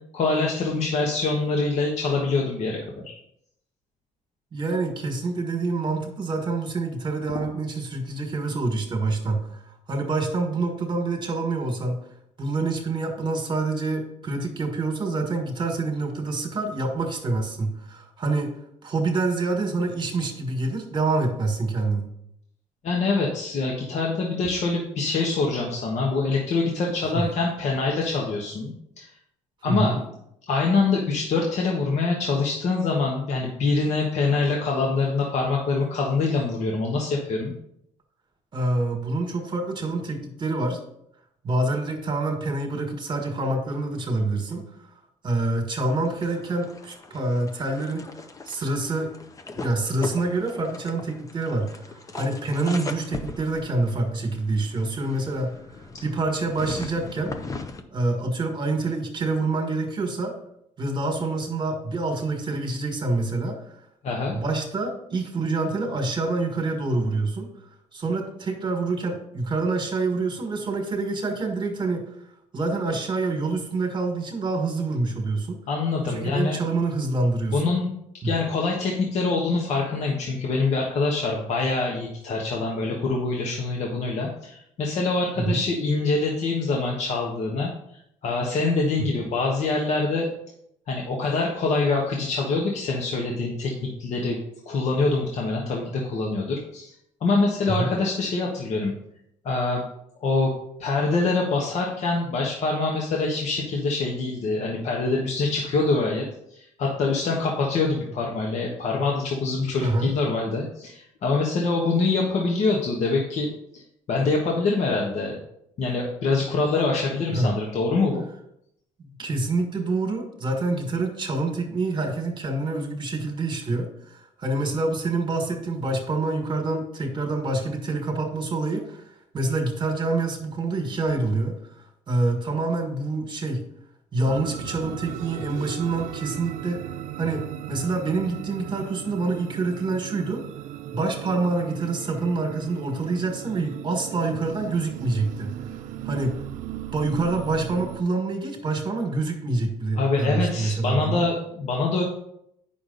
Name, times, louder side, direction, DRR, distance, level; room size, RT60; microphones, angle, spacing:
voice 1, 0.1-3.0 7.3-7.4 22.8-29.1 29.6-30.0 30.5-37.5 64.0-64.4 75.7-76.6 77.5-77.9 78.2-87.7 88.2-90.3 90.9-93.7 94.0-94.4 94.7-96.9 97.2-98.9 99.4-99.8 100.2-100.5 100.8-106.2 106.5-113.5 113.7-113.8 114.1-115.4 115.8-118.2 150.0-152.0, left 3 dB, 60° left, -1 dB, 1.4 m, -25 dB
voice 2, 4.5-9.6 9.9-12.0 12.4-18.5 18.8-22.1 27.1-27.3 29.7-30.0 38.5-40.8 41.4-44.7 45.2-48.1 48.5-49.1 49.6-55.5 56.0-57.3 57.9-60.3 60.8-63.6 64.3-67.5 67.9-72.1 72.5-75.6 76.0-77.7 78.2-78.3 85.4-85.6 89.0-89.1 97.7-98.0 109.8-110.1 117.3-117.6 119.2-133.6 134.1-136.8 137.2-140.4 140.9-145.6 146.1-146.4 146.9-151.3, right 3 dB, 35° right, 3 dB, 1.6 m, -26 dB
sound 1, 45.9-57.8, left 3 dB, 25° left, 0.8 m, -39 dB
sound 2, 134.2-148.0, right 12 dB, 80° right, 0.5 m, -37 dB
8.2 x 5.9 x 3.9 m, 0.75 s
cardioid pair, 95°, 13 cm